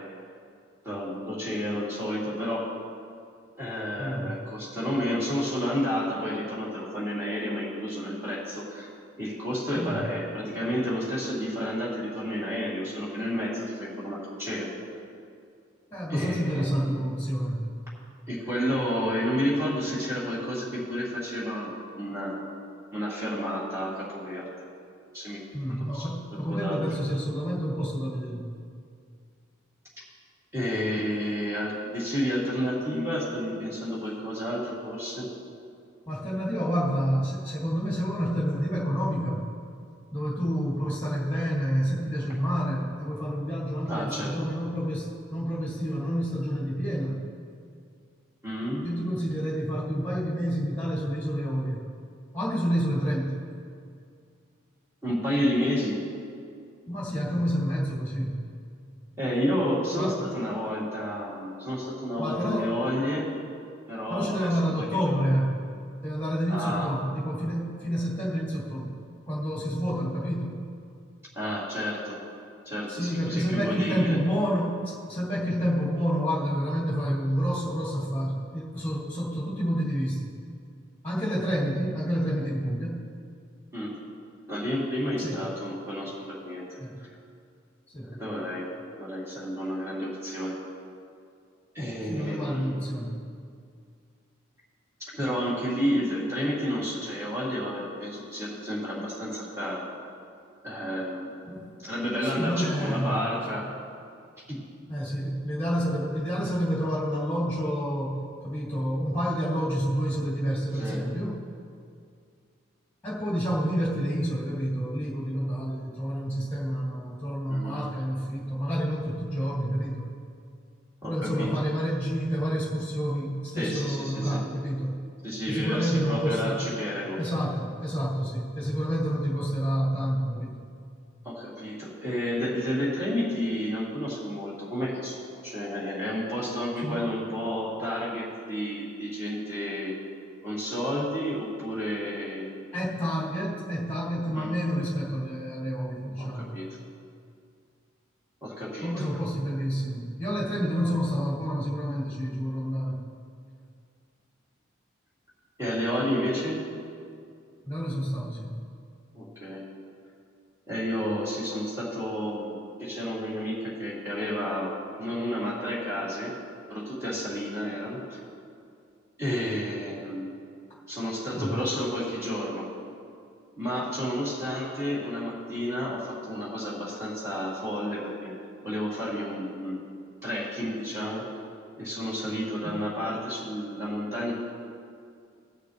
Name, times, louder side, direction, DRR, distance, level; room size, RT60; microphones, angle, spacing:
voice 1, 0.8-2.7 3.6-8.9 9.1-14.7 16.1-17.0 18.3-22.4 22.9-24.5 25.1-25.4 25.7-26.1 26.5-26.8 30.5-35.3 43.9-44.3 48.4-48.8 55.0-56.0 59.2-63.3 63.9-64.5 64.8-65.2 66.5-66.9 71.3-72.2 72.6-74.2 83.7-84.0 84.5-86.6 87.0-87.1 88.2-88.7 89.0-90.6 91.7-92.7 95.1-99.9 100.6-101.4 101.8-103.6 104.5-104.6 110.7-111.0 117.5-117.8 121.0-121.1 121.4-121.5 123.6-124.4 125.2-127.2 131.2-139.9 140.4-142.5 144.3-144.5 146.2-146.6 148.4-149.1 155.6-156.6 159.1-159.6 160.7-164.7 165.0-166.3 166.7-168.2 169.2-170.3 170.9-172.6 173.6-178.3 178.6-179.8 180.2-181.2 181.8-184.3, equal, 15° right, -8 dB, 2.9 m, -31 dB
voice 2, 4.0-4.4 9.7-10.0 15.9-17.7 25.5-28.5 36.1-39.5 40.1-47.2 48.8-51.8 52.3-53.4 56.9-58.4 59.9-60.2 62.2-62.7 64.1-65.6 66.0-69.0 69.3-70.6 72.9-80.3 81.0-83.0 85.2-85.4 86.8-87.0 87.9-88.1 92.1-93.2 101.5-101.9 102.2-103.2 104.9-111.4 113.0-120.1 121.0-125.0 125.5-126.6 127.2-130.5 136.8-137.0 142.7-146.5 148.8-153.0 157.6-158.6 171.3-171.5 182.6-182.8, equal, 10° left, -6 dB, 2.8 m, -29 dB
19.5 x 6.6 x 3.3 m, 2.3 s
head